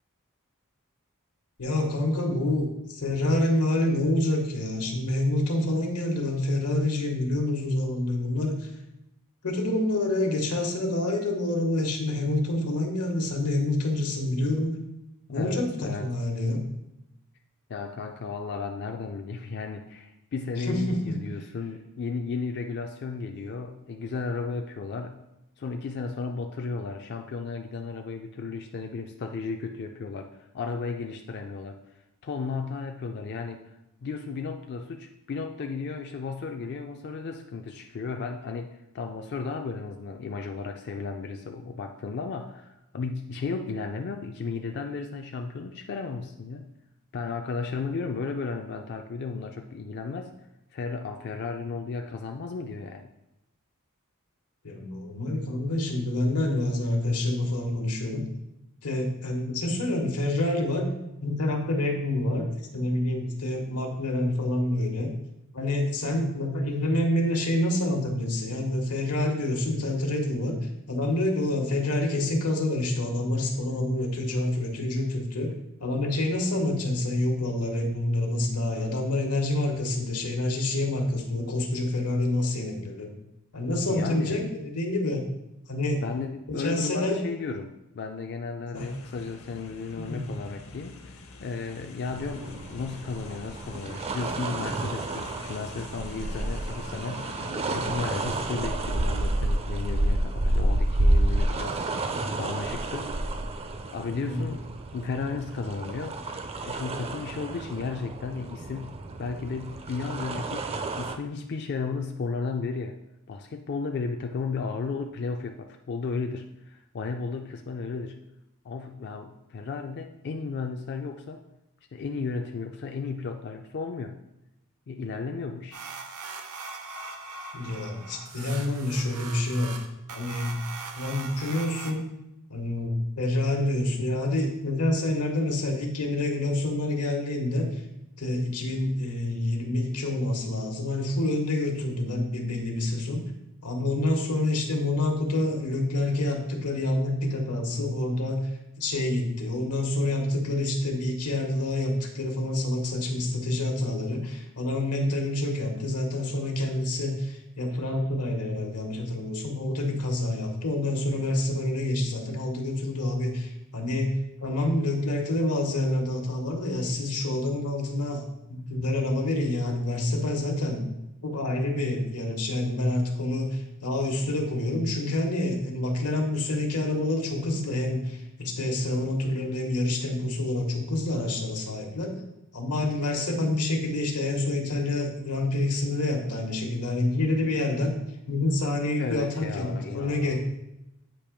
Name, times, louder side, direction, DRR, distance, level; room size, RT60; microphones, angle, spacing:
voice 1, 1.6-8.7 9.4-14.7 15.3-16.6 20.7-21.2 54.6-58.2 58.8-60.9 61.2-65.1 65.5-70.5 70.9-75.5 75.8-83.1 83.5-85.2 85.7-86.0 86.5-87.2 88.7-88.9 90.0-90.3 104.1-104.4 117.9-118.0 127.5-129.7 130.1-130.5 131.0-132.0 132.5-137.8 138.2-143.2 143.6-148.4 148.8-164.1 164.4-168.2 168.5-170.8 171.2-182.1 182.5-187.9 188.3-190.4, left 1 dB, 85° left, 2 dB, 1.2 m, -27 dB
voice 2, 15.3-16.1 17.7-25.2 25.6-31.8 32.2-33.8 34.0-46.7 47.1-50.3 50.7-53.1 83.9-84.4 86.0-91.1 91.4-97.4 97.7-101.9 102.3-103.2 103.9-104.7 104.9-106.2 106.6-110.7 111.0-113.0 113.3-118.2 118.6-121.4 121.9-124.2 124.9-125.8 189.0-190.4, left 4 dB, 50° left, 4 dB, 0.4 m, -34 dB
sound 1, 88.7-98.5, left 3 dB, 65° left, 0.8 m, -46 dB
sound 2, 92.1-111.2, right 1 dB, 25° right, 0.4 m, -30 dB
sound 3, 125.7-131.9, right 4 dB, 80° right, 0.7 m, -40 dB
8.5 x 2.9 x 5.0 m, 0.89 s
head